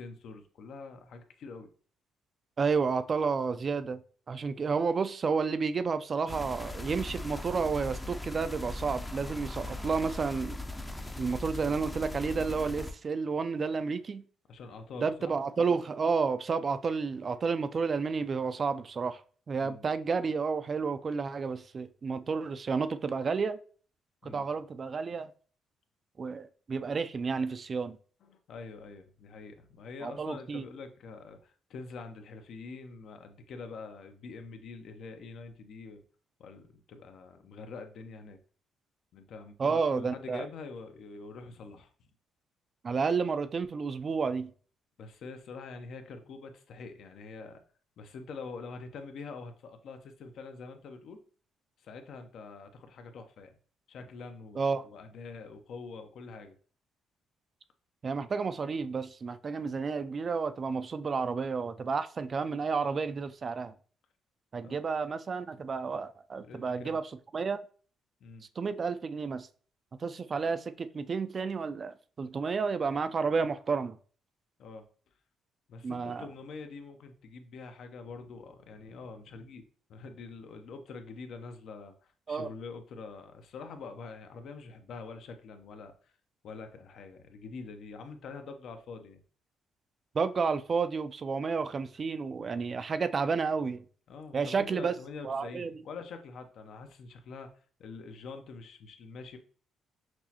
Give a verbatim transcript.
سنسورز كلها حاجات كتير قوي. ايوه عطلة زيادة، عشان كده هو بص هو اللي بيجيبها بصراحة يمشي بموتورها وهي ستوك كده بيبقى صعب، لازم يسقط لها مثلا الموتور زي اللي انا قلت لك عليه ده اللي هو الاس ال واحد ده الامريكي. عشان ده اعطال بتبقى صح. اعطاله اه بسبب اعطال اعطال الموتور الالماني بيبقى صعب بصراحة. هي مم. بتاع الجري اه وحلوة وكل حاجة، بس الموتور صيانته بتبقى غالية، قطع مم. غياره بتبقى غالية، وبيبقى رخم يعني في الصيانة. ايوه ايوه دي حقيقة، ما هي عطاله اصلا انت كتير. بيقول لك آه، تنزل عند الحرفيين ما قد كده بقى، البي ام دي اللي هي اي تسعين دي وال- بتبقى مغرقة الدنيا هناك. انت ممكن اه تشوف ده حد انت جايبها يو- يروح يصلحها. على الاقل مرتين في الاسبوع دي. بس هي الصراحة يعني هي كركوبة تستحق يعني هي، بس انت لو لو هتهتم بيها او هتسقط لها سيستم فعلا زي ما انت بتقول، ساعتها انت هتاخد حاجة تحفة يعني، شكلا و... اه وأداء وقوة وكل حاجة. هي محتاجة مصاريف، بس محتاجة ميزانية كبيرة، وهتبقى مبسوط بالعربية، وهتبقى أحسن كمان من أي عربية جديدة بسعرها. هتجيبها مثلا هتبقى هتبقى رينج هتجيبها ب كام؟ ستمية مم. ستمية ألف جنيه مثلا، هتصرف عليها سكة ميتين تاني ولا تلتمية، ويبقى معاك عربية محترمة. اه بس انت ال ما تمنمية دي ممكن تجيب بيها حاجة برضو آه، يعني اه مش هتجيب دي ال- الأوبترا الجديدة نازلة، اه شيفروليه أوبترا الصراحة بقى, بقى يعني عربية مش بحبها ولا شكلا ولا ولا حاجة، الجديدة دي عملت عليها ضجة على الفاضي يعني. ضجة على الفاضي، وب سبعمية وخمسين، ويعني حاجة تعبانة قوي. اه هي شكل تمنية بس العربية تمنية وتسعين دي. ولا شكل، حتى انا حاسس ان شكلها ال- الجانت مش مش الماشي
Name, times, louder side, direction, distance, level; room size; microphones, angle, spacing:
voice 1, 0.0-1.7 9.6-9.8 14.5-15.3 19.6-19.8 24.2-24.5 28.2-36.0 36.4-38.4 39.1-41.9 45.0-47.6 48.0-51.2 51.8-53.5 53.9-56.5 64.6-64.7 66.4-67.0 68.2-68.5 74.6-74.8 75.7-86.1 86.4-89.2 94.1-97.5 97.8-99.4, left 4 dB, 70° left, 0.6 m, -45 dB
voice 2, 2.6-4.0 4.3-10.6 11.2-14.2 15.0-19.2 19.5-23.6 24.2-25.3 26.2-28.0 30.0-30.6 39.6-40.5 42.8-44.5 54.6-54.9 58.0-63.7 64.5-67.1 67.3-67.6 68.6-69.5 70.0-74.0 75.8-76.3 82.3-82.5 90.1-93.8 94.3-94.9 95.2-95.7, right 5 dB, 40° right, 0.3 m, -31 dB
sound 1, 6.3-12.9, left 2 dB, 15° left, 0.5 m, -39 dB
6.0 x 2.0 x 2.8 m
cardioid pair, 90°, 0 cm